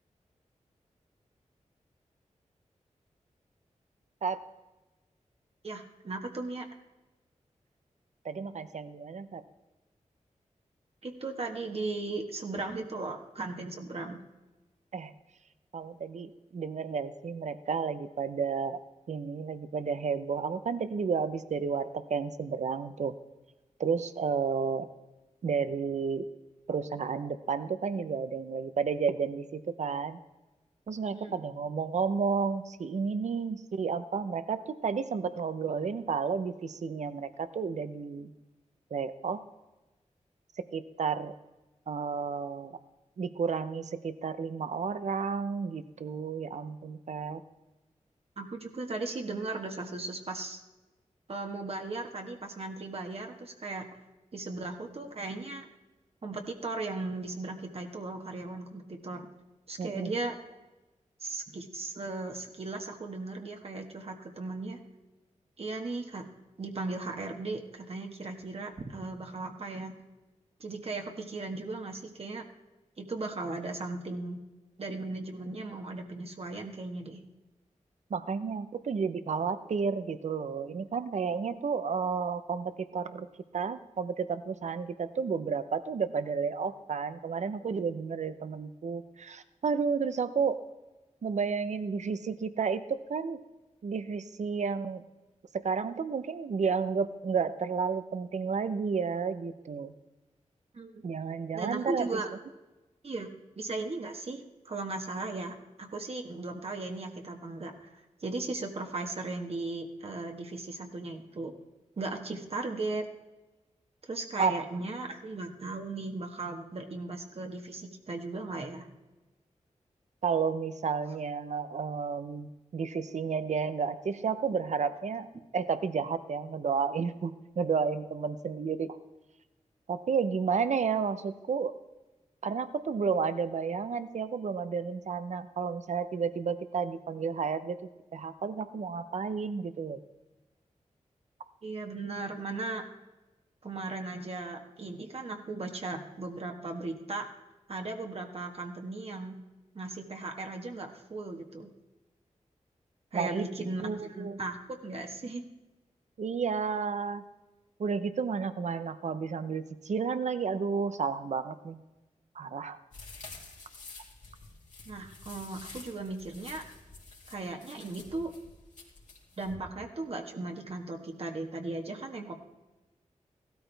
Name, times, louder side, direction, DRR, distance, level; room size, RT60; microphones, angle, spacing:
voice 1, 5.6-6.7 11.0-14.2 31.1-31.4 48.4-50.6 51.3-53.9 54.3-55.7 56.2-59.3 59.7-60.3 61.2-64.8 65.6-66.2 66.6-69.9 70.6-72.4 73.0-74.4 74.8-77.2 100.7-101.0 101.5-102.3 103.0-107.9 108.2-111.5 112.0-113.0 114.1-118.9 141.6-142.8 143.6-147.3 147.7-149.4 149.7-151.7 153.1-155.4 164.9-166.6 167.3-168.3 169.4-172.3, right 3 dB, 50° right, 3 dB, 1.5 m, -37 dB
voice 2, 8.2-9.4 14.9-15.1 15.7-18.8 19.1-23.1 23.8-24.9 25.4-26.3 26.7-30.2 30.9-38.3 38.9-39.4 40.6-41.3 41.9-42.8 43.2-47.4 59.8-60.1 78.1-83.3 83.5-90.6 91.2-93.4 93.8-95.0 95.5-99.9 101.0-102.2 114.4-114.6 120.2-125.3 125.5-129.0 129.9-131.7 132.4-137.8 138.1-140.0 153.1-153.5 153.8-154.4 156.2-157.2 157.8-161.8 162.4-162.8, right 5 dB, 65° right, 12 dB, 0.7 m, -32 dB
sound 1, 162.9-169.6, left 3 dB, 75° left, 2.7 m, -49 dB
16.0 x 13.0 x 3.4 m, 1.1 s
wide cardioid pair, 95°, 13 cm